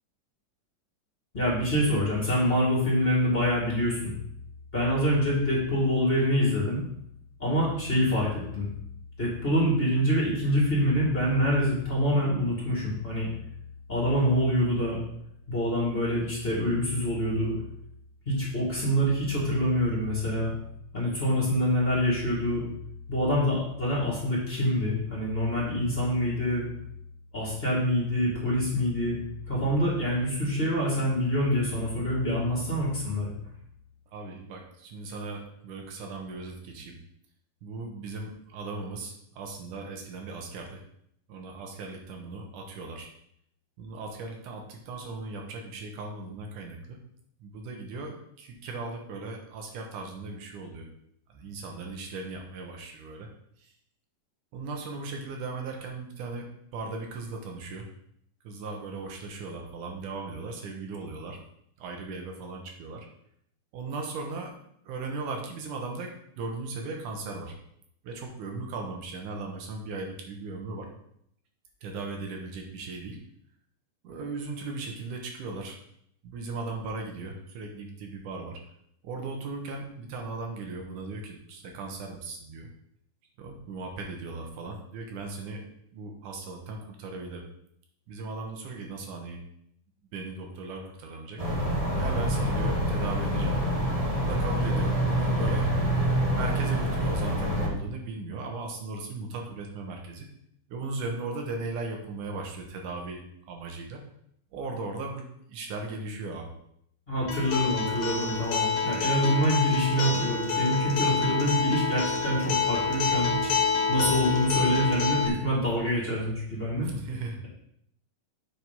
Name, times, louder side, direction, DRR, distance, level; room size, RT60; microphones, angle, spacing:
voice 1, 1.3-4.1 4.7-6.8 7.4-8.7 9.2-13.3 13.9-15.0 15.5-17.6 18.3-20.5 20.9-22.6 23.1-26.6 27.3-29.1 29.5-33.3 107.1-113.5 113.9-116.9, equal, 20° left, -5 dB, 2.5 m, -26 dB
voice 2, 34.1-37.0 37.6-40.8 41.3-43.1 43.8-47.0 47.4-50.9 51.3-53.3 53.6-53.7 54.5-57.9 58.4-61.4 61.8-63.1 63.7-64.5 64.8-67.6 68.0-70.9 71.8-73.2 74.0-75.8 76.2-78.6 79.0-82.7 83.4-85.6 85.9-87.4 88.1-89.4 90.1-91.7 92.0-93.6 94.2-95.7 96.2-100.3 100.7-104.0 104.5-106.5 116.8-117.4, right 3 dB, 75° right, 2 dB, 2.7 m, -37 dB
sound 1, 91.4-97.7, equal, 40° right, 0.5 m, -26 dB
Acoustic guitar, 107.3-115.3, left 5 dB, 65° left, 2.3 m, -27 dB
7.8 x 5.0 x 5.4 m, 0.72 s
omnidirectional pair, 3.8 m